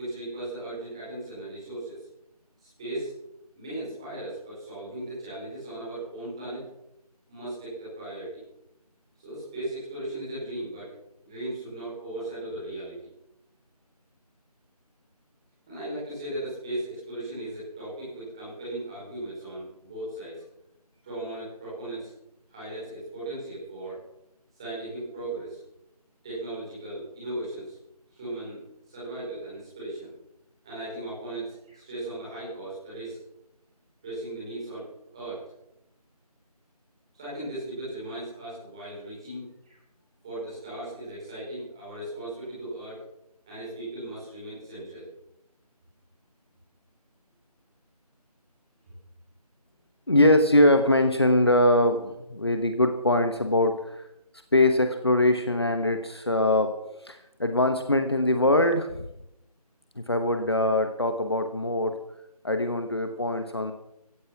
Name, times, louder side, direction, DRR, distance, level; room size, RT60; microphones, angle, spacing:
voice 1, 0.0-2.0 2.6-3.1 3.5-6.7 7.3-8.4 9.1-10.9 11.2-13.1 15.7-20.4 21.0-22.1 22.5-24.0 24.5-25.6 26.2-27.8 28.1-28.6 28.9-30.1 30.6-33.2 34.0-34.9 35.1-35.4 37.1-39.8 40.2-43.0 43.5-45.0, right 1 dB, 10° right, -8 dB, 4.8 m, -37 dB
voice 2, 50.1-54.1 54.5-59.1 60.0-62.0 62.4-63.7, left 1 dB, 40° left, 7 dB, 1.2 m, -23 dB
16.5 x 14.5 x 5.9 m, 0.84 s
figure-of-eight pair, 180°, 20 cm